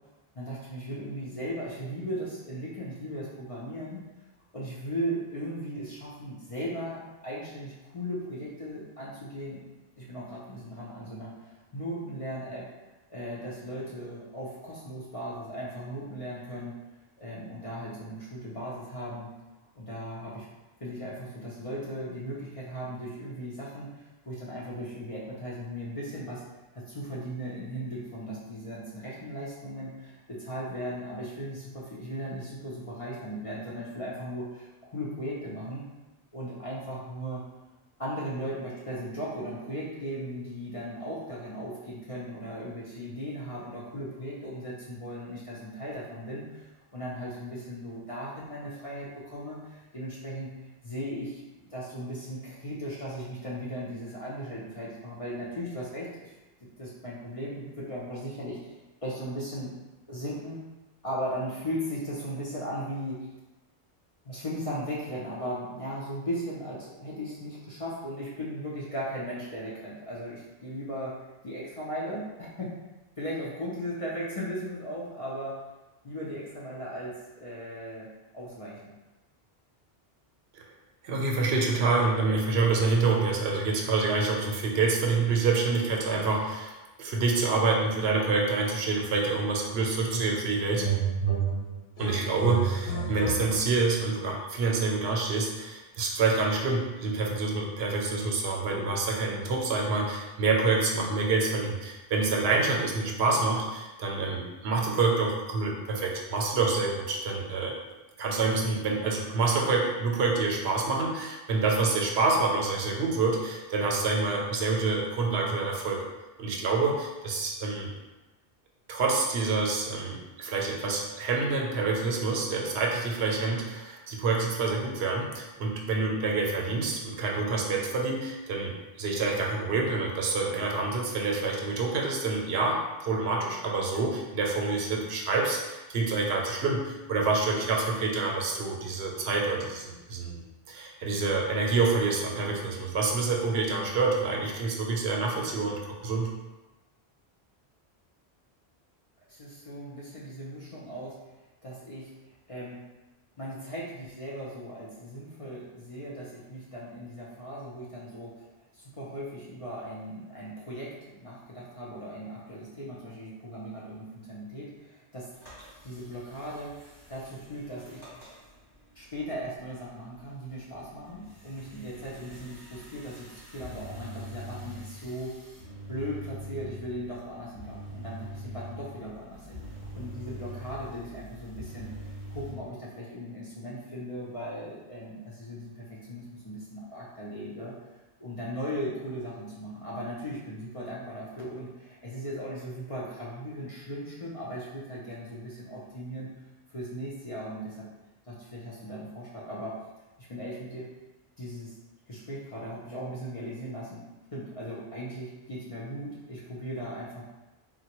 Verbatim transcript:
Dann dachte ich mir, ich will irgendwie selber ich liebe das Entwickeln, ich liebe das Programmieren und ich will irgendwie es schaffen, selber eigenständig coole Projekte anzugehen. Ich bin auch grad 'n bisschen dran an so 'ner Notenlern-App, äh, dass Leute auf kostenlos Basis einfach Noten lernen können, ähm, und da halt so 'ne geschulte Basis haben. Und da habe ich will ich einfach so, dass Leute die Möglichkeit haben, durch irgendwie Sachen, wo ich dann einfach durch irgendwie Advertising mir 'n bisschen was dazu verdiene im Hinblick von, dass diese ganzen Rechenleistungen bezahlt werden, aber ich will nicht super viel ich will halt nicht super, super reich damit werden, sondern ich will einfach nur coole Projekte machen und einfach nur anderen Leuten beispielsweise 'n Job oder 'n Projekt geben, die dann auch darin aufgehen können oder irgendwelche Ideen haben oder coole Projekte umsetzen wollen und ich da so 'n Teil davon bin und dann halt so 'n bisschen so darin meine Freiheit bekomme. Dementsprechend sehe ich das so 'n bisschen kritisch, dass ich mich dann wieder in dieses Angestelltenverhältnis mache, weil natürlich, du hast recht, d das mein Problem wird dann wohl sicherlich vielleicht so 'n bisschen sinken, aber dann fühlt sich das so 'n bisschen an wie ich will nicht sagen wegrennen, aber ja, so 'n bisschen, als hätte ich's nicht geschafft und ich bin wirklich gar kein Mensch, der wegrennt. Also, ich gehe lieber die Extrameile, vielleicht aufgrund dieses Perfektionismus auch, aber lieber die Extrameile als, äh, ausweichen. Ja, okay, verstehe ich total und, ähm, ich verstehe auch, dass der Hintergrund ist. Also, geht's quasi gar nicht darum, so viel Geld zu verdienen durch Selbstständigkeit, sondern einfach für dich zu arbeiten, für deine Projekte einzustehen und vielleicht auch irgendwas Gutes zurückzugeben für die Welt. Und ich glaube, wenn das dein Ziel ist und du grad finanziell gut dastehst, ist es vielleicht gar nicht schlimm, diesen Perfektionismu Perfektionismus zu haben, weil du hast ja keinen Druck, sage ich mal, mehr Projekte zu machen, mehr Geld zu verdienen. Wenn es deine Leidenschaft ist und dir Spaß macht, dann, ähm, mach die Projekte doch komplett perfekt. Machst du doch sehr gut. Dann, äh, kannst du ein bisschen wenn also, du machst doch Projek nur Projekte, die dir Spaß machen. Wenn das, was dir Spaß macht, was eigentlich sehr gut wird, dann hast du, sage ich mal, 'ne sehr gute Grundlage für deinen Erfolg. Und ich glaube, dass, ähm, trotz dieses, ähm, vielleicht etwas hemmenden Perfektionismus, der zeitlich dich vielleicht hemmt, die Projekte zwar sehr gut werden und wenn du dein Geld verdienst und keinen Druck hast, mehr zu verdienen, dann sehe ich da eigentlich gar kein Problem damit, dass du da länger dran sitzt. Wenn du jetzt vielleicht irgendwie Druck hättest, dann ja, problematisch, aber so, in der Form, wie du's jetzt beschreibst, klingt's eigentlich gar nicht so schlimm. Oder was stört dich ganz konkret daran, dass du diese Zeit oder diesen diesen ja, diese Energie auch verlierst an Perfektionismus? Was ist 'n bisschen der Punkt, der dich daran stört? Weil eigentlich klingt's wirklich sehr nachvollziehbar und auch gesund. Es ist so 'n bisschen diese Mischung aus, dass ich, ähm, meine Zeit, die ich selber so als sinnvoll sehe, dass ich mich dann in dieser Phase, wo ich dann so super häufig über ein ein Projekt nachgedacht habe oder ein aktuelles Thema, zum Beispiel ich programmiere grad irgend 'ne Funktionalität, dass diese Blockade dazu führt, dass ich später erst neue Sachen machen kann, die mir Spaß machen und mich in der Zeit so 'n bisschen frustriert, dass ich das Gefühl habe: „Oh mein Gott, dieser Button ist so blöd platziert, ich will ihn doch woanders hinpacken.“ Und dann packe ich den Button doch wieder woanders hin. Und diese Blockade will ich einfach so 'n bisschen gucken, ob ich da vielleicht irgend 'n Instrument finde, weil, ähm, dass ich so diesen Perfektionismus so 'n bisschen ad acta lege, um dann neue coole Sachen zu machen. Aber natürlich, ich bin super dankbar dafür und es ist jetzt auch nicht so super gravierend schlimm, schlimm, aber ich würde halt gerne so 'n bisschen optimieren fürs nächste Jahr und deshalb dachte ich, vielleicht hast du da 'n Vorschlag. Aber ich bin ehrlich mit dir, dieses Gespräch grade hat mich auch 'n bisschen realisieren lassen. Stimmt, also eigentlich geht's mir gut. Ich probiere da einfach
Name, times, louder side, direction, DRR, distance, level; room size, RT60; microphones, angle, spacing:
voice 1, 0.3-4.0 4.5-9.7 10.0-12.7 13.1-16.7 17.2-19.3 19.8-20.5 20.8-26.4 26.7-35.8 36.3-37.4 38.0-50.5 50.8-51.4 51.7-56.3 56.8-58.8 59.0-59.7 60.1-60.6 61.0-63.3 64.2-71.1 71.4-72.7 73.2-75.6 76.0-78.1 78.3-78.9 149.3-151.3 151.6-152.1 152.5-152.8 153.4-158.4 158.7-165.3 165.8-166.7 167.1-168.3 169.0-175.4 175.9-179.6 179.9-181.9 182.3-187.7 188.2-196.3 196.7-197.8 198.3-199.8 200.2-200.9 201.4-201.7 202.1-204.1 204.3-207.3, equal, 40° left, -6 dB, 0.6 m, -37 dB
voice 2, 81.0-90.9 92.0-107.7 108.2-116.0 116.4-117.9 118.9-146.3, right 3 dB, 75° right, 0 dB, 0.8 m, -27 dB
sound 1, 90.1-90.5 90.8-93.9, right 5 dB, 85° left, 0.9 m, -30 dB
vending machine, 165.3-182.5, equal, ahead, 1.2 m, -44 dB
3.7 x 2.2 x 2.9 m, 1.1 s
omnidirectional pair, 1.1 m